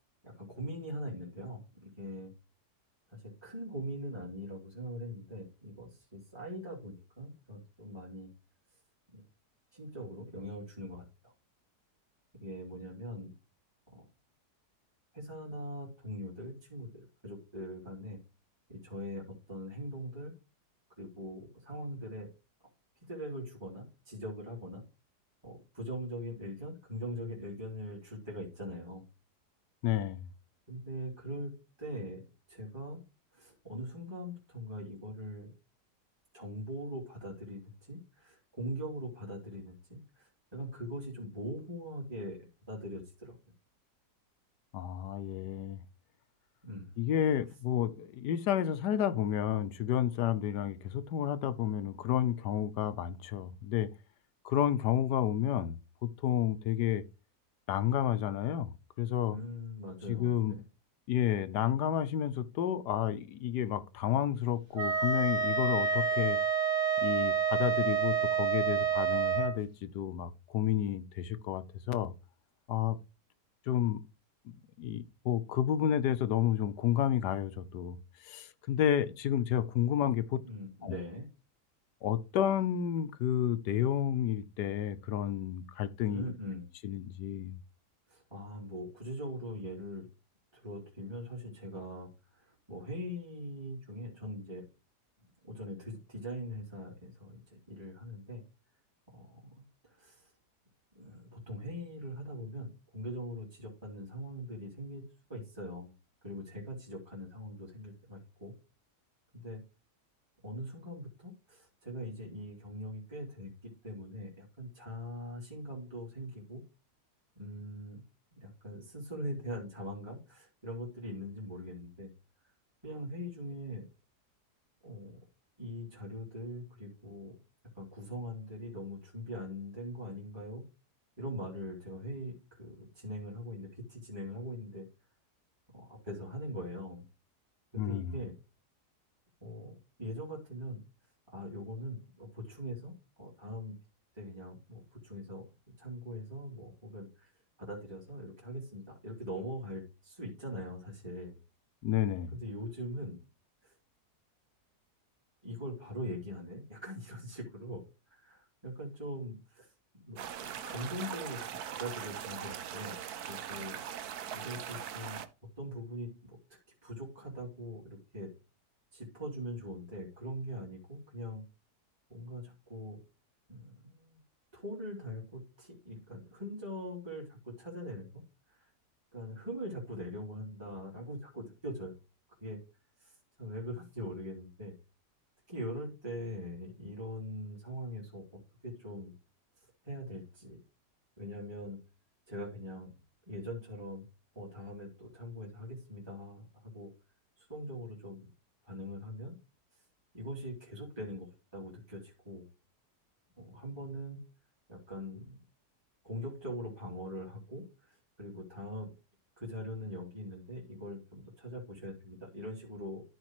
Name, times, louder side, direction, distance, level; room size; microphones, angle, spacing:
voice 1, 0.2-2.3 3.1-8.3 9.1-9.2 9.7-11.3 12.3-13.3 13.9-14.0 15.1-18.2 18.7-20.3 21.0-22.3 23.0-24.8 25.4-29.0 30.7-32.2 32.5-33.0 33.3-35.5 36.3-43.3 46.6-46.9 59.3-60.6 80.4-81.3 86.1-86.7 88.1-90.1 90.5-92.1 92.4-94.6 95.4-98.4 99.1-100.3 100.9-105.9 106.2-108.5 109.3-109.6 110.4-116.6 117.4-118.0 118.3-122.1 122.8-123.8 124.8-125.3 125.6-127.4 127.7-130.6 131.2-134.9 135.7-137.0 137.7-138.3 139.4-140.8 141.3-143.7 144.1-147.3 147.6-151.4 152.3-153.2 153.6-153.7 155.4-157.8 158.1-159.7 159.9-163.0 163.3-163.7 164.3-165.2 165.6-168.3 168.9-171.4 172.1-173.0 173.5-174.2 174.5-178.2 178.5-178.7 179.1-181.9 182.4-182.6 183.0-183.1 183.4-184.7 185.5-188.2 188.6-189.1 189.8-190.6 191.2-191.8 192.3-193.0 193.3-194.0 194.3-196.9 197.4-198.2 198.7-199.4 200.1-202.5 203.4-204.2 204.7-205.4 206.0-208.9 209.4-213.0, equal, 15° right, 3.1 m, -42 dB
voice 2, 29.8-30.2 44.7-45.8 47.0-53.9 54.4-57.0 57.7-58.7 59.0-59.4 60.1-60.6 61.1-66.4 67.0-72.1 72.7-73.0 73.7-74.0 74.5-78.0 78.3-80.4 80.8-81.0 82.0-86.2 86.8-87.6 137.8-138.2 151.8-152.3, left 10 dB, 75° left, 1.4 m, -31 dB
Wind instrument woodwind instrument, 64.8-69.6, right 6 dB, 45° right, 1.3 m, -29 dB
sound 1, 160.2-165.3, right 9 dB, 70° right, 1.3 m, -41 dB
14.0 x 5.0 x 3.1 m
omnidirectional pair, 1.8 m